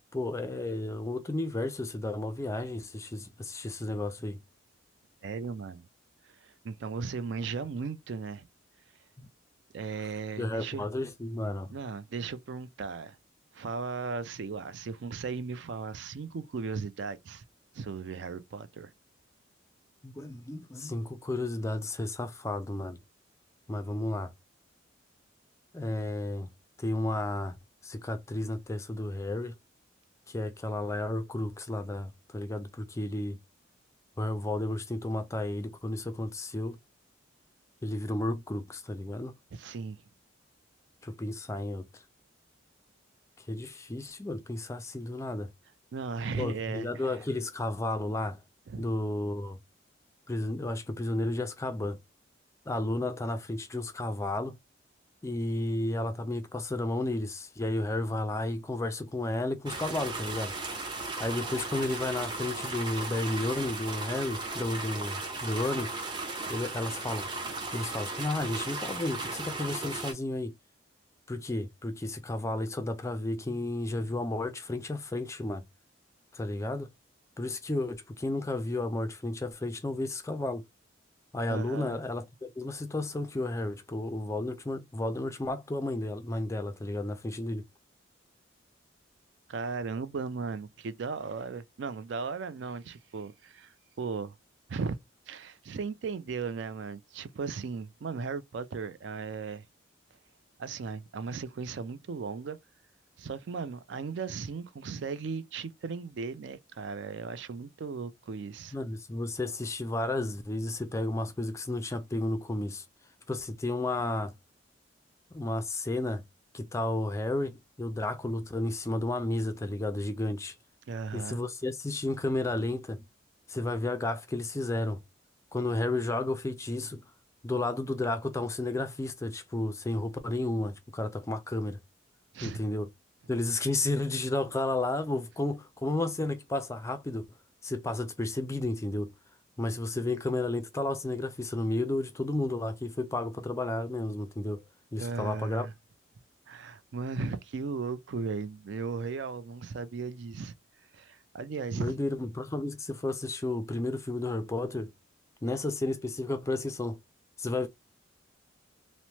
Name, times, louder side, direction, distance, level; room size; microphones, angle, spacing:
voice 1, 0.1-4.4 10.4-11.7 20.0-23.0 23.7-24.3 25.7-26.5 26.8-27.6 27.8-29.5 30.3-33.4 34.2-36.8 37.8-39.4 41.0-42.0 43.4-45.5 46.4-48.4 48.8-49.6 50.3-52.0 52.7-54.6 55.2-60.5 61.2-65.9 66.5-67.3 67.7-70.6 71.3-75.7 76.3-76.9 77.4-80.6 81.3-82.2 82.6-87.6 108.7-112.8 113.3-114.3 115.3-116.2 116.5-120.6 121.1-123.0 123.5-125.0 125.5-127.0 127.4-131.8 132.4-132.9 133.3-137.3 137.6-139.1 139.6-144.6 144.9-145.7 151.7-154.9 155.4-157.0 157.4-157.7, left 2 dB, 15° left, 0.3 m, -32 dB
voice 2, 5.2-5.9 6.4-8.4 9.7-10.9 11.7-13.2 13.5-17.4 17.7-18.9 39.5-40.0 45.9-46.9 48.7-48.9 81.5-82.0 89.5-94.4 94.7-95.0 95.3-99.6 100.6-102.6 103.2-108.7 120.9-121.4 132.3-132.6 145.0-145.7 146.5-150.5 150.9-152.0, right 5 dB, 65° right, 0.4 m, -36 dB
sound 1, 59.7-70.1, right 3 dB, 25° right, 0.7 m, -36 dB
3.0 x 2.1 x 2.8 m
head